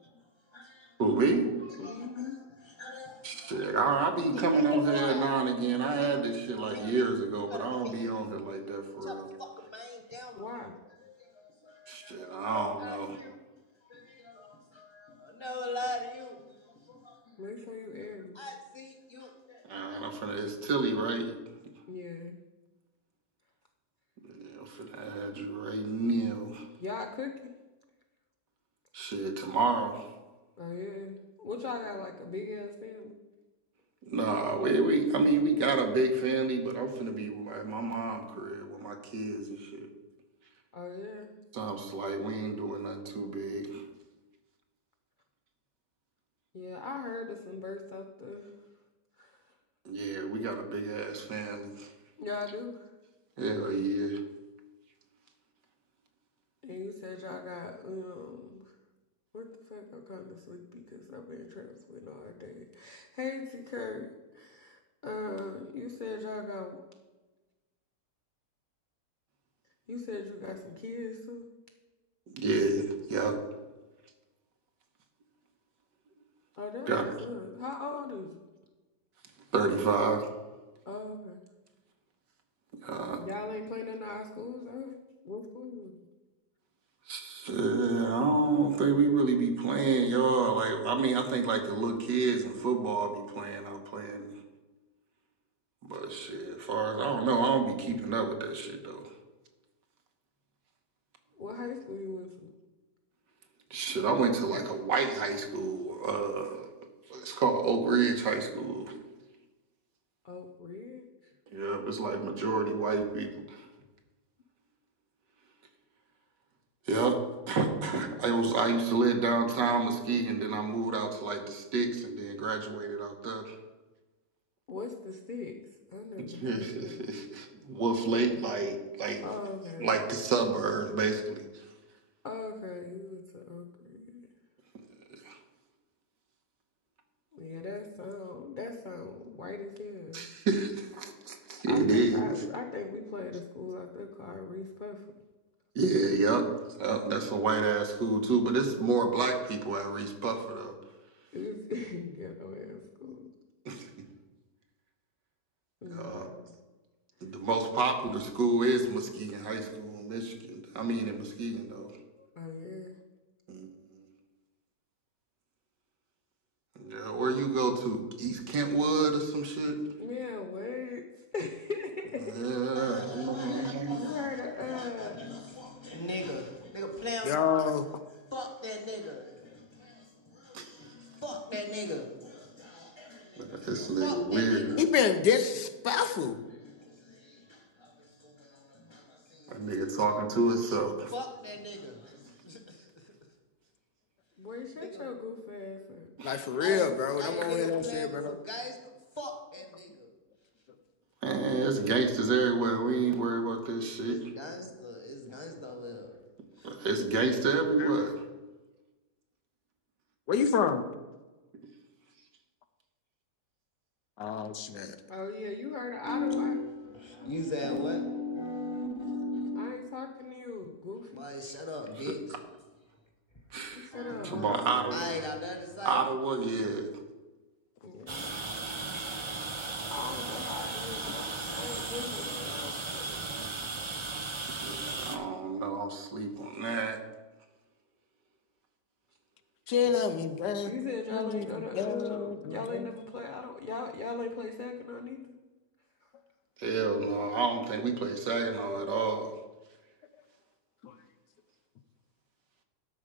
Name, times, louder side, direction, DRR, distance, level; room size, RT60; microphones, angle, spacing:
voice 1, 0.5-1.0 1.6-3.7 4.3-5.3 5.9-6.2 6.6-7.0 7.5-8.1 8.6-10.5 11.0-13.4 13.9-17.4 18.3-20.0 172.7-177.7 178.1-184.8 186.5-189.9 191.1-193.1 194.8-195.1 196.6-196.9 197.2-200.1 204.0-206.2 206.6-206.8 216.0-219.8 221.1-222.4 223.9-226.0, left 2 dB, 20° left, 3 dB, 1.0 m, -40 dB
voice 2, 1.0-1.5 3.2-9.3 11.9-13.1 19.7-21.4 24.3-26.7 28.9-30.1 34.0-39.9 41.5-43.8 49.9-51.9 53.4-54.2 72.3-73.4 76.9-77.1 79.5-80.3 82.7-83.2 87.1-94.3 95.8-99.1 103.7-106.7 107.1-109.0 111.5-113.7 116.9-117.2 117.5-123.6 126.4-129.2 129.8-131.6 135.1-135.4 140.1-142.4 145.8-146.4 146.8-150.7 153.7-153.9 155.9-156.3 157.2-161.9 163.5-164.0 166.8-169.8 172.3-174.0 180.5-180.7 183.4-184.8 189.5-191.1 196.2-196.4 201.2-204.3 206.6-208.1 222.1-222.2 223.5-223.9 224.2-225.0 225.9-226.9 234.6-237.0 246.6-249.3, right 3 dB, 90° right, 5 dB, 1.8 m, -29 dB
voice 3, 1.8-2.4 10.3-10.8 17.4-18.4 21.9-22.4 26.8-27.5 30.6-33.2 40.7-41.4 46.5-48.5 49.2-49.4 52.2-52.9 56.6-58.7 59.3-66.9 69.9-71.4 76.6-78.4 80.9-81.4 83.1-85.0 85.2-86.0 101.4-102.5 110.2-111.3 118.5-118.6 124.7-125.6 125.9-127.1 128.1-128.3 129.2-130.0 132.2-134.3 137.3-140.3 141.7-145.1 151.3-153.3 153.7-153.8 155.8-156.6 157.2-157.3 162.2-163.0 170.0-172.3 172.8-172.9 173.4-173.7 173.9-175.2 194.4-196.1 215.1-216.6 219.6-221.2 223.7-224.6 227.8-228.4 229.9-233.2 239.9-240.1 240.7-245.3, left 4 dB, 65° left, 4 dB, 0.5 m, -40 dB
voice 4, 177.2-177.9 184.8-186.4 196.2-198.4 207.8-207.9 210.3-210.8 214.2-215.0 239.7-240.7 241.1-241.5 241.7-242.8 250.8-250.9, left 7 dB, 85° left, 10 dB, 1.4 m, -28 dB
sound 1, 228.1-235.2, right 3 dB, 50° right, 0.3 m, -36 dB
12.5 x 5.5 x 5.0 m, 1.2 s
omnidirectional pair, 1.8 m